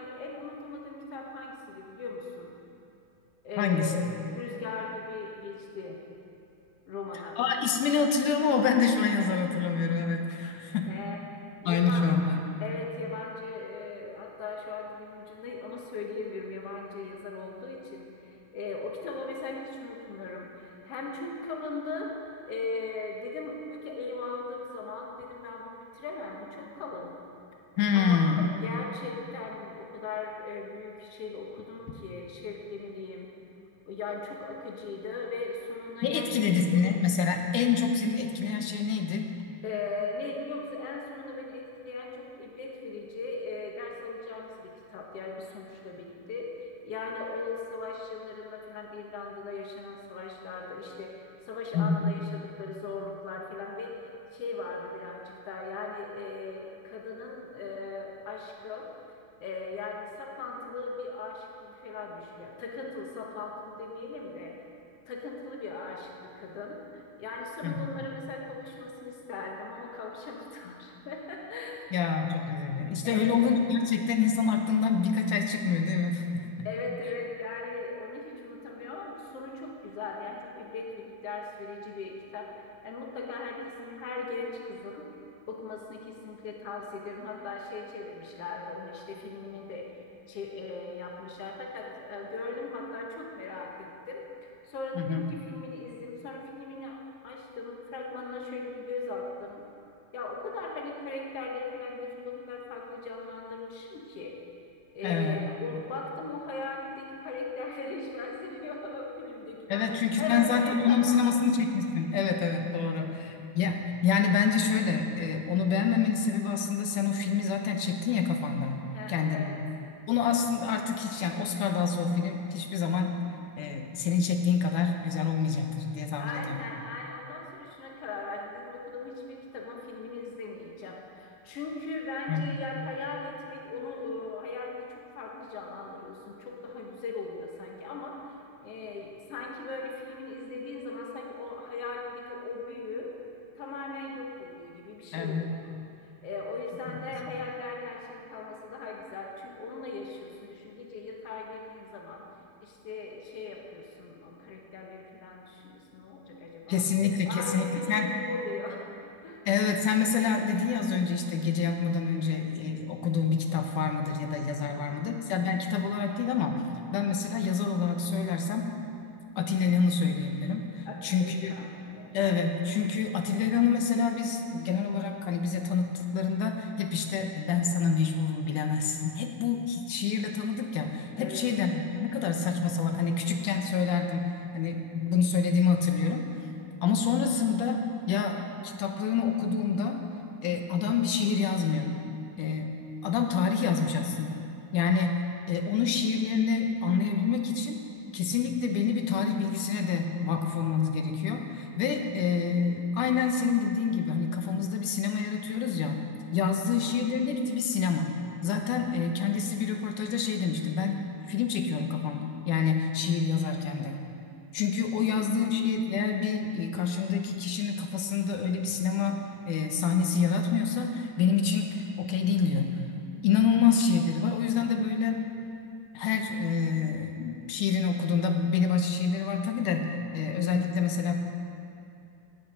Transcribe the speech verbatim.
En unutamadığın kitap hangisiydi biliyor musun? Ee, Hangisi? Rüzgar gibi geçti romanı. Aa, ismini hatırlıyorum ama ben de şu an yazar hatırlamıyorum, evet. Ee, Aynı şu yabancı, anda. evet yabancı, e, hatta şu an dilimin ucundayım ama söyleyemiyorum yabancı yazar olduğu için. E, o kitabı mesela hiç unutmuyorum. Hem çok kalındı, e, dedim ilk elime aldığım zaman dedim ben bunu bitiremem, bu çok kalın. Ama Hmm. gerçekten o kadar e, büyük şey okudum ki şevkle diyeyim. Yani çok akıcıydı ve sonuna Ne etkiledi geldim. seni mesela? En çok seni etkileyen şey neydi? Ee, ve yoksa en sonunda beni etkileyen çok ibret verici e, ders alacağımız bir kitap, yani bir sonuçla birlikte. Yani o savaş yıllarında falan İrlanda'da yaşanan savaşlarda işte savaş anında yaşadıkları zorluklar falan bir şey vardı birazcık daha. Yani e, kadının e, aşkı, e, yani saplantılı bir aşıklık falan düşüyor. Takıntılı, saplantılı demeyelim de takıntılı bir aşık bir kadın. Yani Hı sonra hı. bunlara mesela kavuşmasını isterdim ama kavuşamadılar. Ya çok güzel. İşte öyle olunca gerçekten insan aklından birkaç ay çıkmıyor değil mi? Evet evet, yani onu hiç unutamıyorum. Sonu çok güzel, yani çok ibret verici, ders verici bir kitap. Yani mutlaka herkesin, her genç kızın okumasını kesinlikle tavsiye ederim. Hatta şey çevirmişler, onu işte filmini de şey, e, yapmışlar. Fakat e, gördüm, hatta çok merak ettim. Sonra Hı hı. dedim ki filmini izleyeyim. Sonra filmini açtım, fragmanına şöyle bir göz attım. Ya o kadar hani karakterleri falan gözümde o kadar farklı canlandırmışım ki. Evet. Ee, baktım o hayalindeki karakterlere hiç benzemiyor filmdekiler. Evet, çünkü Her sen zaten onun sinemasını çekmişsin. Evet, evet, doğru. Ya, yani bence şöyle, e, onu beğenmemenin sebebi aslında sen o filmi zaten çektin ya kafanda kendin. evet. Bunu aslında artık hiç, yani Oscar daha o film hiçbir zaman e, senin çektiğin kadar güzel olmayacaktır diye tahmin ediyorum. Aynen, aynen. Ondan sonra şuna karar verdim. Dedim, okuduğum hiçbir kitabın filmini izlemeyeceğim. Çünkü Hı. bence yani hayal etmek, onu e, hayalde çok farklı canlandırıyorsun. Çok daha güzel oluyor sanki ama e, sanki böyle filmini izlediğin zaman sanki o hayalindeki o büyü tamamen yok oluyor gibi bir şey Evet. oluyor. E, o yüzden de hayaller gerçek kalması daha güzel. Çünkü onunla yaşıyorsun. Düşün, gece yatağa girdiğin zaman işte şey yapıyorsun, o karakterleri falan düşünüyorsun. Ne olacak acaba? Kesinlikle, Bazen kesinlikle. Sen istediğin oluyor. Evet, sen mesela dedin ya az önce, işte gece yatmadan önce e, okuduğun bir kitap var mıdır ya da yazar var mıdır? Mesela ben kitap olarak değil ama ben mesela yazar olarak söylersem Atilla İlhan'ı söyleyebilirim. Atilla Çünkü İlhan. evet, çünkü Atilla İlhan'ı mesela biz genel olarak hani bize tanıttıklarında hep işte ben sana mecburum bilemezsin. Hep bu şiirle tanıdık ya. Hep Evet. şeyden ne kadar saçma salak, hani küçükken söylerdim. Hani bunu söylediğimi hatırlıyorum. Ama sonrasında ya kitaplarını okuduğumda e, adam bir şiir yazmıyor. E, adam tarih yazmış aslında. Yani e, onun şiirlerini anlayabilmek için kesinlikle belli bir tarih bilgisine de vakıf olmanız gerekiyor. Ve e, aynen senin dediğin gibi hani kafamızda bir sinema yaratıyoruz ya. Yazdığı şiirlerin hepsi bir sinema. Zaten e, kendisi bir röportajda şey demişti. Ben film çekiyorum kafamda. Yani şiir yazarken de. Çünkü o yazdığım şey eğer bir e, karşımdaki kişinin kafasında öyle bir sinema e, sahnesi yaratmıyorsa benim için okey değil diyor. İnanılmaz şiirleri var. O yüzden de böyle her e, şiirini okuduğumda, belli başlı şiirleri var tabii de e, özellikle mesela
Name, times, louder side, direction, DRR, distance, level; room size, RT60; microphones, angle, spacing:
voice 1, 0.0-2.5 3.4-6.0 6.9-7.4 10.7-11.2 11.6-12.3 12.6-22.1 22.4-27.1 27.9-33.3 33.9-36.8 39.6-54.0 54.3-58.9 59.4-64.5 65.1-71.8 73.0-73.5 76.6-85.1 85.5-89.9 90.3-99.7 100.1-104.4 104.9-111.5 113.0-113.1 118.9-119.6 126.2-143.1 143.6-145.7 146.0-152.3 152.6-156.8 157.3-158.9 159.2-159.4 164.6-165.2 170.8-172.1 181.2-181.5 206.6-207.0 215.0-215.6, left 4 dB, 60° left, 0 dB, 1.8 m, -38 dB
voice 2, 3.6-3.9 7.4-10.9 11.7-12.4 27.8-28.4 36.0-39.3 51.7-52.1 67.6-67.8 71.9-76.7 95.0-95.2 105.0-105.4 109.7-113.3 113.6-118.8 119.1-119.7 120.1-123.1 123.6-126.6 132.3-132.6 145.1-145.5 156.7-158.1 159.5-166.6 166.9-168.6 169.4-171.5 172.1-184.3 184.5-186.2 186.8-187.8 188.1-188.4 188.6-190.0 190.4-191.9 192.4-192.7 193.0-194.4 194.7-195.2 195.5-197.8 198.1-206.0 206.3-208.1 208.4-211.0 211.3-214.0 214.5-222.7 223.2-225.2 225.9-231.1, left 6 dB, 80° left, 4 dB, 2.4 m, -27 dB
16.5 x 8.3 x 5.2 m, 2.7 s
omnidirectional pair, 3.6 m